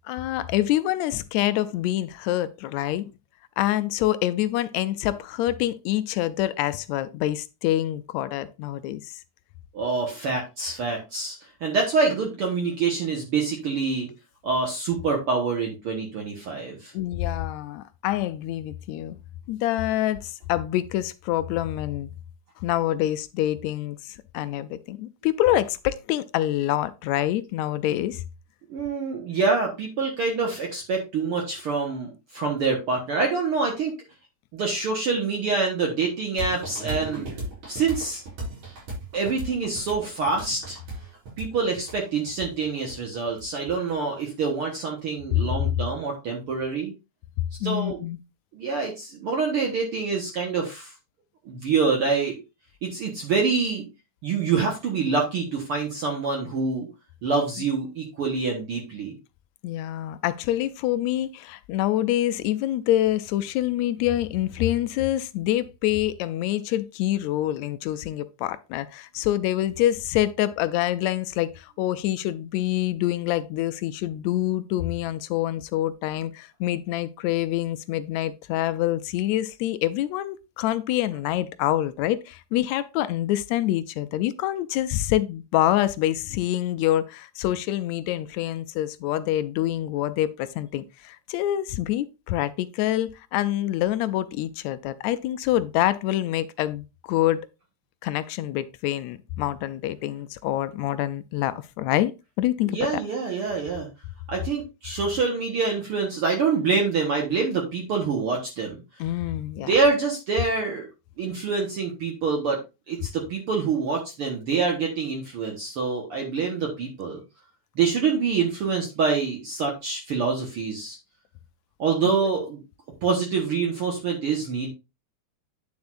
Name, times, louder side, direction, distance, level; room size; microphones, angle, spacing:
voice 1, 0.0-3.0 3.6-9.2 16.9-19.2 19.5-22.1 22.6-28.2 45.3-45.4 47.6-48.2 59.6-97.4 98.0-102.1 102.4-102.8 109.0-109.7, left 13 dB, 80° left, 1.7 m, -26 dB
voice 2, 9.7-14.1 14.4-16.9 28.7-33.9 34.5-37.3 37.7-38.2 39.1-40.8 41.4-46.9 47.6-48.0 48.5-50.9 51.5-52.4 52.8-53.9 54.2-56.9 57.2-59.2 102.7-103.9 104.3-109.0 109.6-110.9 111.2-112.6 112.9-117.2 117.8-121.0 121.8-122.6 123.0-124.7, right 4 dB, 55° right, 1.9 m, -26 dB
sound 1, 36.4-43.9, right 2 dB, 85° right, 6.1 m, -36 dB
9.7 x 7.0 x 2.5 m
omnidirectional pair, 3.5 m